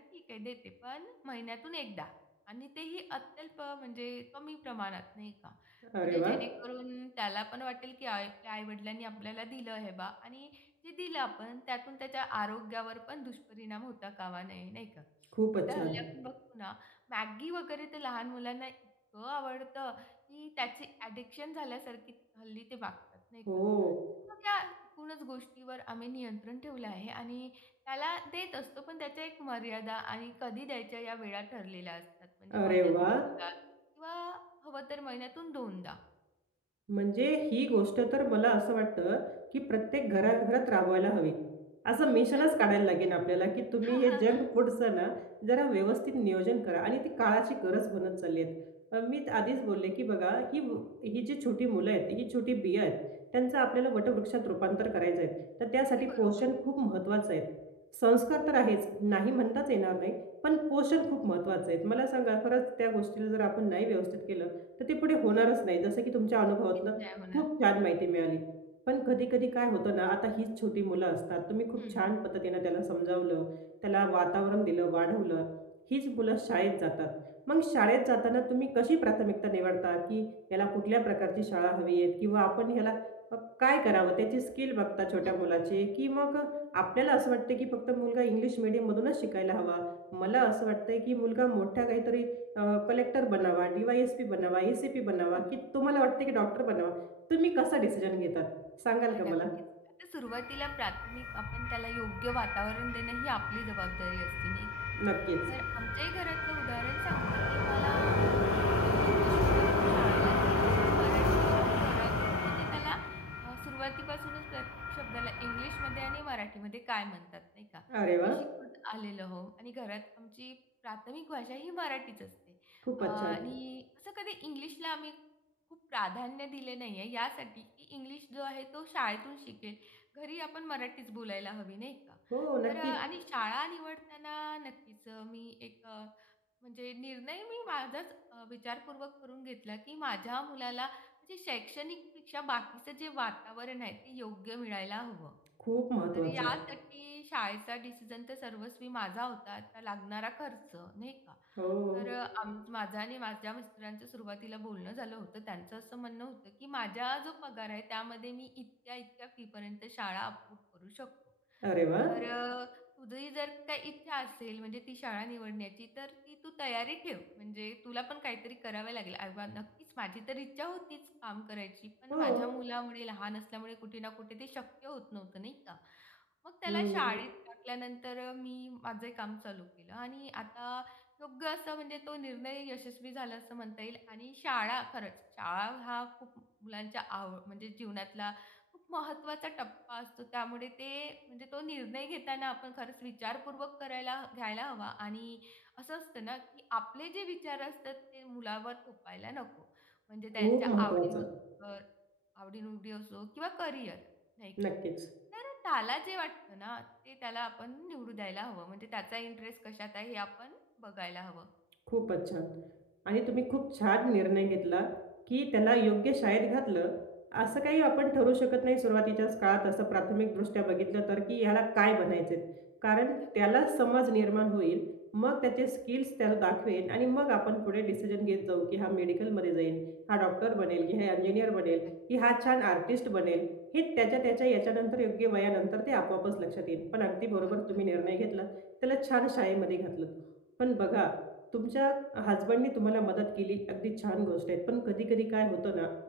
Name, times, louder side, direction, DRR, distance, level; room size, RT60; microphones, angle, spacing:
voice 1, 0.0-2.1 2.5-15.0 15.5-18.7 19.1-22.0 22.4-22.9 23.3-23.6 24.4-33.1 33.4-33.5 34.0-36.0 42.3-42.4 43.8-44.4 52.8-53.0 56.1-56.5 67.0-67.5 71.8-72.1 85.2-85.3 95.3-95.4 99.1-99.4 100.0-105.1 105.5-117.8 118.2-120.6 120.8-122.3 122.6-125.1 125.9-136.3 136.6-138.1 138.3-142.0 142.3-145.3 146.2-161.1 162.1-162.7 163.0-169.6 170.0-188.6 188.9-199.5 199.8-201.2 201.6-201.8 202.4-204.0 204.4-204.5 205.3-211.5 223.1-223.3 237.4-237.8, left 1 dB, 5° left, 9 dB, 0.3 m, -43 dB
voice 2, 5.9-6.4 15.4-16.0 23.5-23.9 32.5-33.3 36.9-39.2 39.5-41.4 41.8-45.1 45.4-48.5 48.9-52.9 53.3-55.3 55.6-57.4 58.0-60.1 60.4-64.5 64.8-66.9 67.3-68.4 68.9-73.5 73.8-75.5 75.9-77.1 77.5-82.9 83.3-89.8 90.1-92.3 92.6-95.4 95.7-96.9 97.3-98.5 98.8-99.5 105.0-105.4 117.9-118.4 122.9-123.4 132.3-132.9 145.7-146.5 151.6-152.0 161.6-162.2 172.1-172.4 176.7-177.1 200.4-201.2 204.6-204.9 211.9-212.5 213.1-214.9 215.3-216.9 217.3-222.4 222.8-224.8 225.1-229.8 230.1-231.8 232.1-233.4 233.7-238.5 238.8-240.1 240.6-241.1 241.5-245.9, right 3 dB, 50° right, 6 dB, 0.5 m, -30 dB
sound 1, 100.3-116.2, left 2 dB, 70° left, 0.7 m, -32 dB
5.6 x 3.5 x 5.0 m, 1.1 s
head